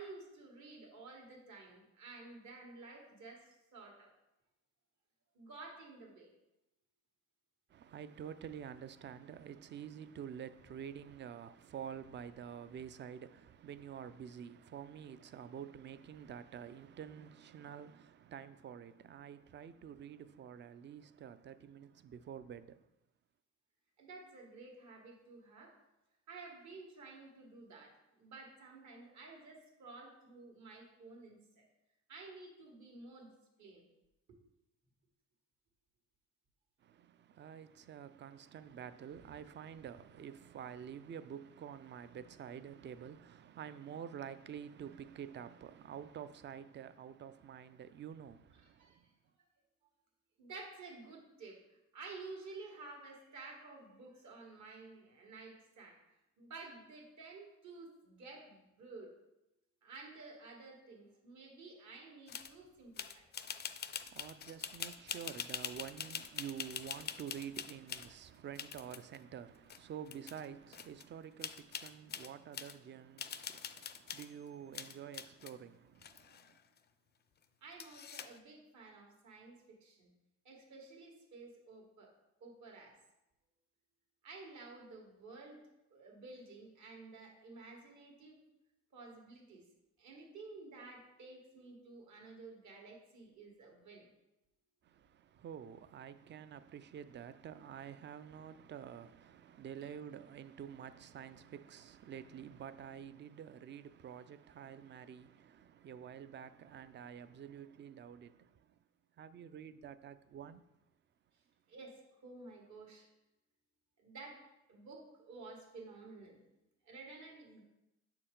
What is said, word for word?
I used to read all the time, and then life just sort of got in the way. I totally understand. It's easy to let reading uh, fall by the wayside when you are busy. For me, it's about making that uh, intentional time for it. I try to read for at least uh, thirty minutes before bed. That's a great habit to have. I have been trying to do that, but sometimes I just scroll through my phone instead. I need to be more disciplined. Uh, it's a constant battle. I find uh, if I leave a book on my bedside table, I'm more likely to pick it up. Out of sight, uh, out of mind, you know. That's a good tip. I usually have a stack of books on my nightstand, but they tend to get buried under other things. Maybe I need to simplify. Or just make sure the one you want to read is front or center. So, besides historical fiction, what other genres do you enjoy exploring? I'm also a big fan of science fiction, especially space op- operas. I love the world uh, building and the imaginative possibilities. Anything that takes me to another galaxy is a win. Oh, I can appreciate that. I have not uh, delved into much science fiction lately, but I did read Project Hail Mary a while back and I absolutely loved it. Have you read that ag- one? Yes, oh my gosh, that book was phenomenal. Written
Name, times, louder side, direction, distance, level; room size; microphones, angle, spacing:
voice 1, 0.0-4.1 5.3-6.3 24.0-25.7 26.3-31.6 32.1-33.8 34.3-34.4 48.5-49.0 50.4-51.6 51.9-56.0 56.4-59.1 59.8-63.3 77.6-80.1 80.4-82.1 82.4-83.0 84.2-85.6 85.9-88.4 88.9-89.6 90.0-94.1 111.7-113.1 114.0-114.4 114.7-116.4 116.8-117.6, right 3 dB, 70° right, 1.7 m, -52 dB
voice 2, 7.7-22.8 36.8-49.0 64.0-76.6 94.8-108.7 109.2-110.6, right 8 dB, 40° right, 0.4 m, -49 dB
sound 1, 62.3-62.5 63.0-68.1 68.5-69.2 69.7-69.8 70.1-70.5 70.7-71.0 71.4-72.7 73.2-74.4 74.7-75.5 76.0-76.8 77.8-78.4, left 8 dB, 35° left, 0.4 m, -44 dB
6.5 x 4.5 x 3.7 m
cardioid pair, 90°, 30 cm